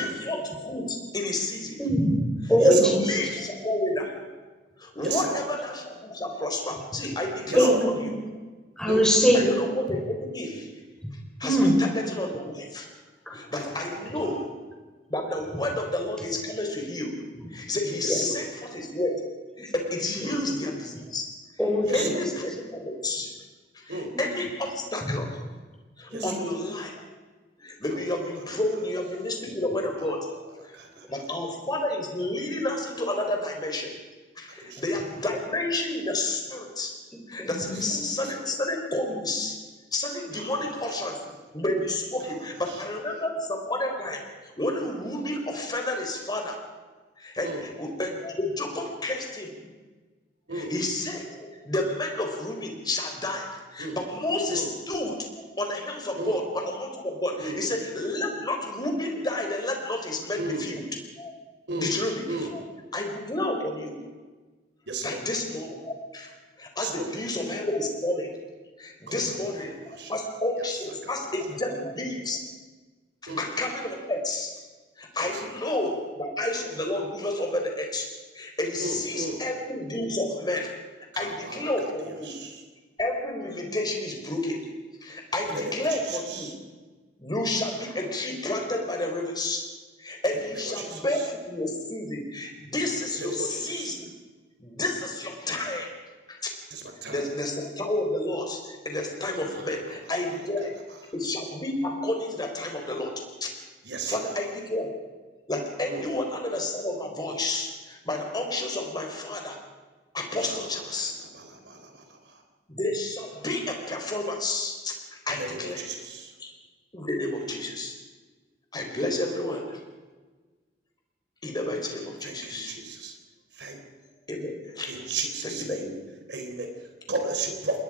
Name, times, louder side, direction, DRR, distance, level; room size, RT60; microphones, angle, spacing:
voice 1, 0.0-1.8 2.6-4.4 4.8-8.2 9.3-10.7 11.4-12.9 13.3-14.6 15.1-21.3 21.9-23.4 23.7-25.4 26.0-27.0 27.6-30.4 30.6-30.8 31.1-34.0 34.4-37.0 37.3-39.6 39.9-46.7 47.2-49.7 50.5-60.8 61.2-61.4 61.8-62.5 62.9-64.1 65.0-68.4 68.8-72.5 73.2-74.7 75.0-80.8 81.2-82.4 83.0-84.7 85.0-86.6 87.2-89.7 90.0-94.1 94.6-96.0 96.3-96.5 97.1-100.9 101.1-103.6 104.1-105.0 105.5-109.6 110.1-111.1 112.7-115.9 116.4-116.5 116.9-118.0 118.7-119.8 121.4-122.8 124.3-124.9 125.4-126.0, left 1 dB, 25° left, 2 dB, 4.3 m, -31 dB
voice 2, 1.8-3.0 7.6-8.0 8.8-9.5 11.4-11.8 13.3-13.4 18.1-18.2 19.6-19.7 21.6-22.2 24.1-24.2 26.1-26.4 37.1-37.8 39.1-39.2, equal, 5° left, -1 dB, 4.5 m, -22 dB
voice 3, 2.6-3.0 5.0-5.4 7.5-7.8 8.9-9.0 13.5-14.2 18.0-18.5 20.2-20.4 21.8-22.2 23.9-24.1 26.1-26.5 27.9-28.0 28.4-28.5 30.0-30.1 30.7-31.1 34.6-34.8 37.9-38.5 40.3-40.5 42.2-42.8 47.4-47.6 50.5-50.7 53.8-54.0 54.5-54.7 56.1-56.4 57.4-57.6 60.4-60.7 61.7-61.9 62.3-62.5 64.9-65.2 66.8-67.2 69.1-70.1 70.6-70.7 71.0-71.1 73.3-73.4 75.2-75.6 78.8-79.4 81.1-81.7 82.0-82.6 85.5-86.5 90.5-91.2 93.2-94.0 96.7-97.3 99.5-99.8 103.8-104.4 105.9-106.0 110.4-112.4 115.3-116.3 122.2-123.1 123.5-123.8 124.9-125.8 126.3-127.8, right 3 dB, 75° right, 3 dB, 4.0 m, -35 dB
27.5 x 21.5 x 5.0 m, 1.3 s
head